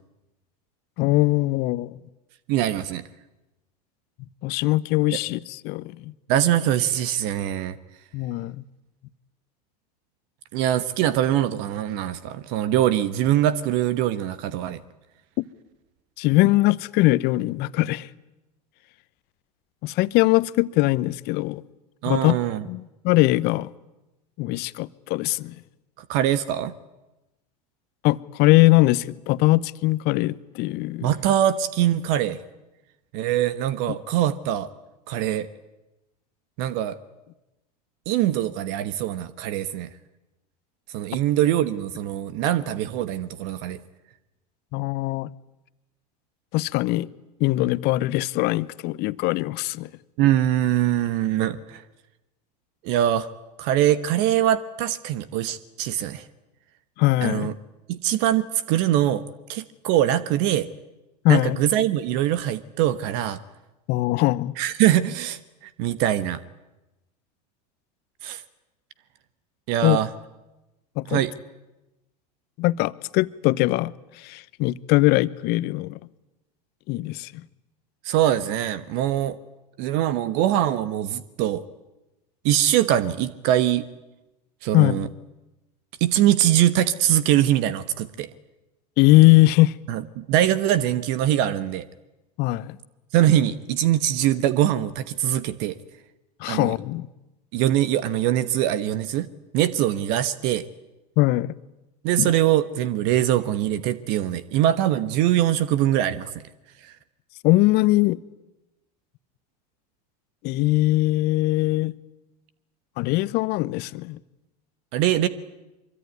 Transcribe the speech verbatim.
おー。になりますね。だし巻き美味しいですよね。だし巻き美味しいですよね。うん。いや、好きな食べ物とか何なんですか？その料理、自分が作る料理の中とかで。自分が作る料理の中で、最近あんま作ってないんですけど、うバターーん。カレーが美味しかったですね。カカレーですか？あ、カレーなんですけど、バターチキンカレーっていう、バターチキンカレー。えー、なんか変わったカレー。なんか、インドとかでありそうなカレーですね。そのインド料理のその、ナン食べ放題のところとかで。あー、確かにインド、ネパールレストラン行くとよくありますね。うーん。いやー、カレー、カレーは確かに美味しいですよね。あの、はい。一番作るの結構楽で、なんかはい。具材もいろいろ入っとうから、あー、みたいな。いやと、あー、はと、い。なんか作っとけばみっかぐらい食えるのがいいですよ。そうですね。もう、自分はもうご飯はもうずっと、一週間に一回、そはい。の、一日中炊き続ける日みたいなのを作って、ええあ大学が全休の日があるんで、はい。その日に一日中だご飯を炊き続けて、あの、は余熱、あの余熱、あ、余熱熱を逃がして、あ、はい。で、それを全部冷蔵庫に入れてっていうので、今多分じゅうよん食分ぐらいありますね。そんなに、ええあ、冷蔵なんですね。冷、冷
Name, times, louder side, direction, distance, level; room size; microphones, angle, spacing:
voice 1, 1.0-2.0 4.4-6.1 8.1-8.6 15.4-15.5 16.2-18.1 19.8-21.6 22.0-22.3 22.6-23.7 24.4-25.5 28.0-31.1 44.7-45.3 46.5-47.1 47.4-49.9 57.0-57.5 61.2-61.6 63.9-64.5 69.8-70.0 71.0-71.2 72.6-76.0 76.9-77.3 84.7-85.0 89.0-89.7 92.4-92.8 96.4-97.1 101.2-101.5 102.2-102.3 107.4-108.2 110.4-111.9 113.0-114.2, left 19 dB, 50° left, 1.0 m, -21 dB
voice 2, 2.5-3.0 6.3-7.8 10.5-14.8 22.0-22.7 26.0-26.7 31.0-32.4 33.1-34.7 35.1-35.5 36.6-37.0 38.1-39.9 40.9-43.8 50.2-51.8 52.8-53.3 53.6-56.3 57.2-57.5 57.9-59.2 59.5-60.7 61.3-63.4 64.6-66.4 68.2-68.4 69.7-70.1 71.1-71.3 78.0-79.4 79.8-81.6 82.4-83.9 84.6-85.1 86.0-88.3 89.9-91.9 93.1-95.8 96.5-96.7 97.5-99.3 99.5-100.7 102.0-106.3 106.8-106.9 114.9-115.3, right 12 dB, 55° right, 1.2 m, -23 dB
24.5 x 23.5 x 9.5 m
hypercardioid pair, 85°, 21 cm